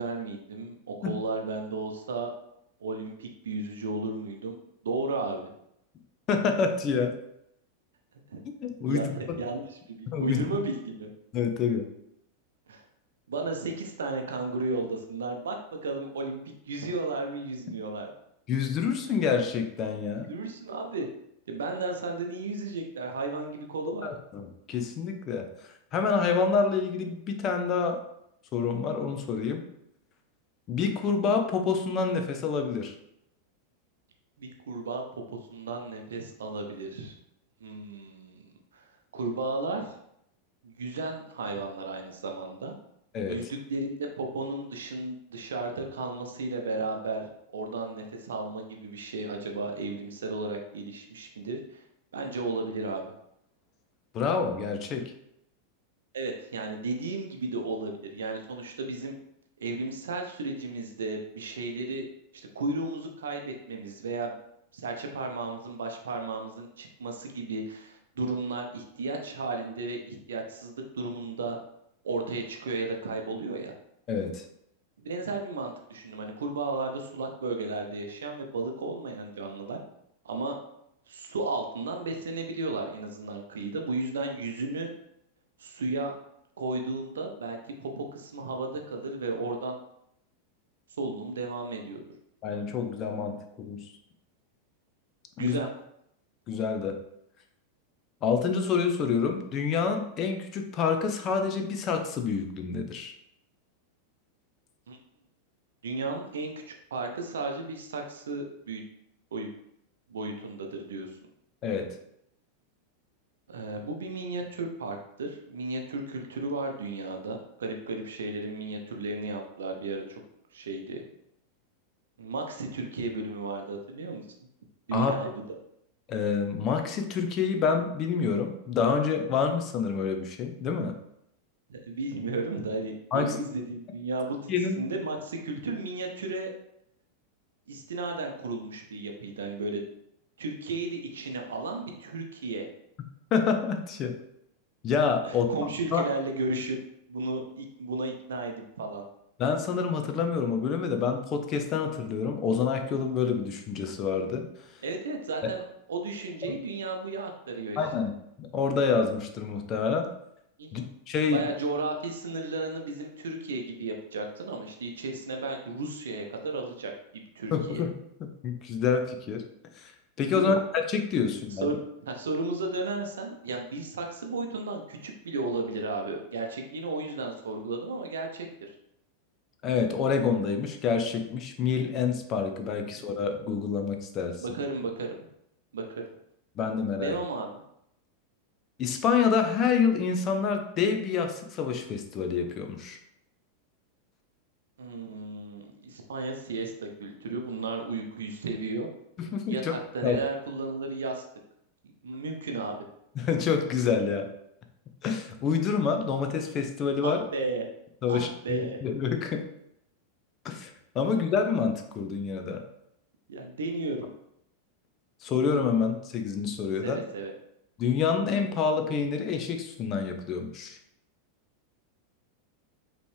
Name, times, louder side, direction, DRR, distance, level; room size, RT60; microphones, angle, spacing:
voice 1, 0.0-2.3 2.8-4.6 4.8-5.5 8.3-8.4 8.9-11.1 12.7-12.8 13.3-15.6 15.8-16.4 16.7-18.1 20.3-21.1 21.5-24.1 34.4-37.1 37.6-38.8 39.1-39.9 40.6-42.7 43.3-51.8 52.1-53.0 56.1-59.1 59.6-62.1 62.3-64.3 64.7-71.6 72.0-73.7 75.0-79.8 80.2-80.6 81.1-84.9 85.6-86.1 86.6-89.8 91.0-92.0 95.4-95.7 104.9-105.0 105.8-108.8 109.3-109.5 110.1-111.1 113.5-120.2 120.5-121.0 122.2-124.2 124.9-125.6 131.7-136.5 137.7-139.9 140.4-142.7 145.2-146.8 147.1-149.1 154.8-157.8 160.6-160.9 161.3-167.8 170.3-170.6 171.5-178.7 184.4-185.2 185.7-186.0 187.0-187.6 194.8-198.9 199.5-201.2 202.0-202.8 207.0-207.7 208.1-208.8 213.3-214.1 216.8-217.3, right 3 dB, 65° right, 3 dB, 0.7 m, -34 dB
voice 2, 6.3-7.2 8.6-9.4 10.1-10.4 11.3-11.9 18.5-20.3 24.0-25.5 25.9-28.0 28.5-29.6 30.7-32.9 43.1-43.4 54.1-55.1 74.1-74.4 92.4-93.8 95.4-95.6 96.5-97.0 98.2-103.1 111.6-111.9 124.9-125.2 126.1-130.9 133.1-133.4 134.5-134.8 143.3-144.2 144.8-146.0 149.4-154.5 156.4-156.5 157.8-158.1 158.4-160.1 160.7-161.5 167.5-167.9 168.2-169.5 169.7-169.9 170.2-170.6 170.9-171.7 179.6-184.4 186.6-187.2 188.8-193.0 199.2-199.7 200.0-200.2 203.2-204.3 205.0-207.2 208.0-209.4 210.4-212.6 215.2-217.0 217.8-220.8, left 6 dB, 35° left, 5 dB, 0.6 m, -27 dB
5.2 x 3.1 x 3.2 m, 0.77 s
figure-of-eight pair, 90°, 0 cm